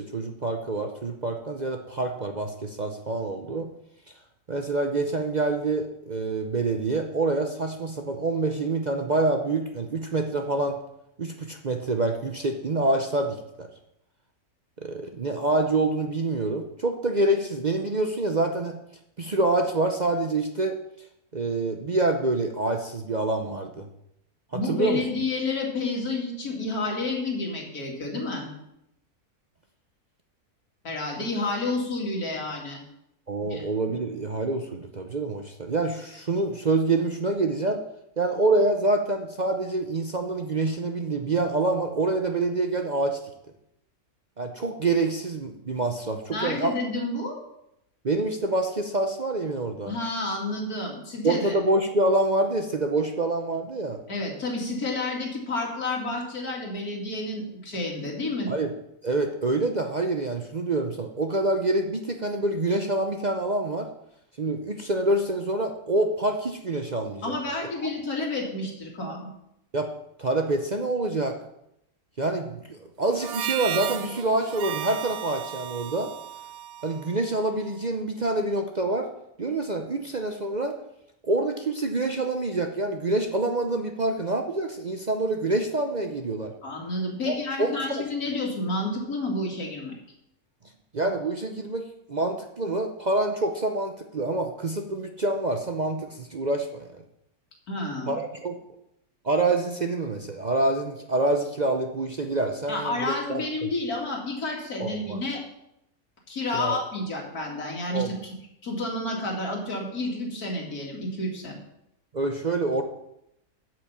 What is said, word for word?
çocuk parkı var. Çocuk parktan ziyade park var. Basket sahası falan oldu. Mesela geçen geldi e, belediye. Oraya saçma sapan on beş yirmi tane bayağı büyük, yani üç metre falan, üç buçuk metre belki yüksekliğinde ağaçlar diktiler. E, ne ağacı olduğunu bilmiyorum. Çok da gereksiz. Benim biliyorsun ya zaten bir sürü ağaç var. Sadece işte e, bir yer böyle ağaçsız bir alan vardı. Bu Hatırlıyor musun? belediyelere peyzaj için ihaleye mi girmek gerekiyor değil mi? Herhalde ihale usulüyle yani. O olabilir. İhale usulü tabii canım o işler. Yani şunu söz gelimi şuna geleceğim. Yani oraya zaten sadece insanların güneşlenebildiği bir yer alan var. Oraya da belediye geldi ağaç dikti. Yani çok gereksiz bir masraf. Çok yani Nerede dedim bu? benim işte basket sahası var ya evin orada. Ha anladım. Ortada Sitede. boş bir alan vardı ya, sitede boş bir alan vardı ya. Evet tabii sitelerdeki parklar, bahçeler de belediyenin şeyinde değil mi? Hayır. Evet öyle de hayır yani şunu diyorum sana. O kadar gerek bir tek hani böyle güneş alan bir tane alan var. Şimdi üç sene dört sene sonra o park hiç güneş almayacak. Ama belki biri talep etmiştir Kaan. Ya talep etse ne olacak? Yani azıcık bir şey var. Zaten bir sürü ağaç var orada. Her taraf ağaç yani orada. Hani güneş alabileceğin bir tane bir nokta var. Diyorum ya sana üç sene sonra orada kimse güneş alamayacak. Yani güneş alamadığın bir parkı ne yapacaksın? İnsanlar oraya güneş de almaya geliyorlar. Anladım. Peki Çok, çok Erkan şimdi ne diyorsun? Mantıklı mı bu işe girmek? Yani bu işe girmek mantıklı mı? Paran çoksa mantıklı ama kısıtlı bütçen varsa mantıksız. Hiç uğraşma yani. Ha. Paran çok. Arazi senin mi mesela? Arazi, arazi kiralayıp bu işe girersen Ya arazi direkt benim değil ama birkaç olmaz. seneliğine kira Kira almayacak benden. Yani işte olmaz. tut- tutanına kadar atıyorum ilk üç sene diyelim. iki üç sene. Öyle şöyle or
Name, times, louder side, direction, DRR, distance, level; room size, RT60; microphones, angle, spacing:
voice 1, 0.0-3.7 4.5-10.8 11.2-13.7 14.8-18.8 19.2-20.8 21.3-23.9 24.5-25.0 33.3-37.8 38.2-43.2 44.4-46.7 48.0-49.9 51.2-54.0 58.5-58.7 59.0-63.9 64.4-67.3 69.7-69.9 70.2-71.4 72.2-76.1 76.8-79.1 79.4-80.8 81.2-86.5 87.2-88.0 90.9-97.0 98.1-98.6 99.2-103.4 104.8-105.2 106.5-106.8 107.9-108.1 112.1-112.8, right 2 dB, 40° right, 5 dB, 0.7 m, -26 dB
voice 2, 24.5-28.5 30.8-32.8 33.5-33.6 46.3-47.3 49.9-51.6 54.1-58.5 67.2-69.2 86.6-89.9 97.7-98.2 102.7-105.4 106.3-108.3 108.6-111.6, left 2 dB, 85° left, -1 dB, 2.9 m, -30 dB
Harmonica, 73.1-77.7, right 12 dB, 85° right, 1.1 m, -35 dB
8.5 x 8.0 x 7.1 m, 0.81 s
omnidirectional pair, 1.5 m